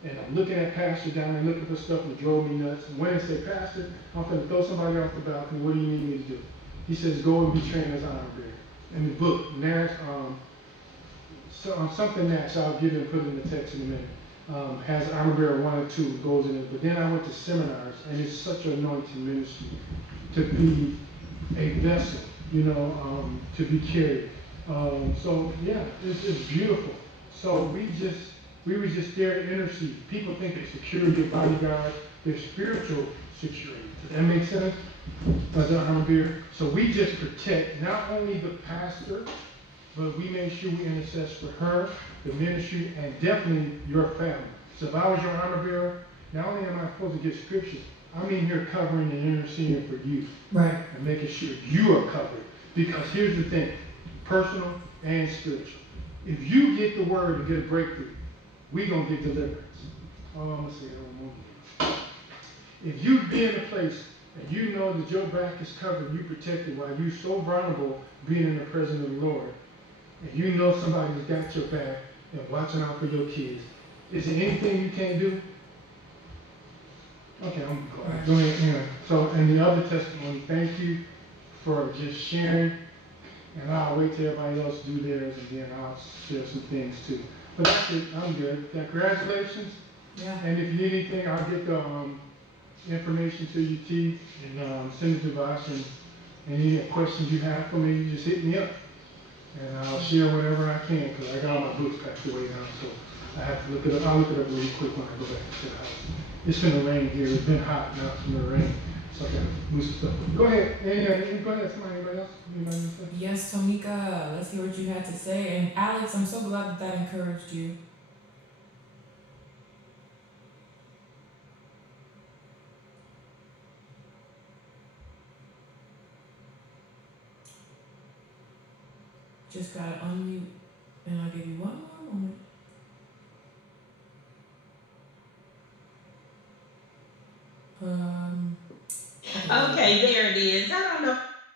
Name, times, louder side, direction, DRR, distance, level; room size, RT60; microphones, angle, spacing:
voice 1, 0.0-50.5 50.9-58.3 58.7-64.0 64.3-92.2 92.8-113.2, right 2 dB, 60° right, -6 dB, 0.9 m, -28 dB
voice 2, 8.6-9.0 10.7-11.6 14.4-14.5 20.2-20.3 50.5-51.0 52.9-53.2 54.2-54.3 56.1-56.2 58.4-58.6 59.9-60.4 61.0-61.8 62.5-62.8 64.4-64.5 69.9-70.3 72.3-72.5 73.9-74.1 75.8-77.4 78.0-78.2 81.4-81.7 83.1-83.7 86.2-86.3 90.1-90.4 92.3-92.9 96.3-96.5 99.1-100.1 103.3-103.4 112.6-134.5 134.9-135.3 135.5-139.9, right 1 dB, 25° right, -7 dB, 0.9 m, -36 dB
voice 3, 139.2-141.1, left 3 dB, 45° left, -1 dB, 0.4 m, -23 dB
3.7 x 3.1 x 2.3 m, 0.72 s
head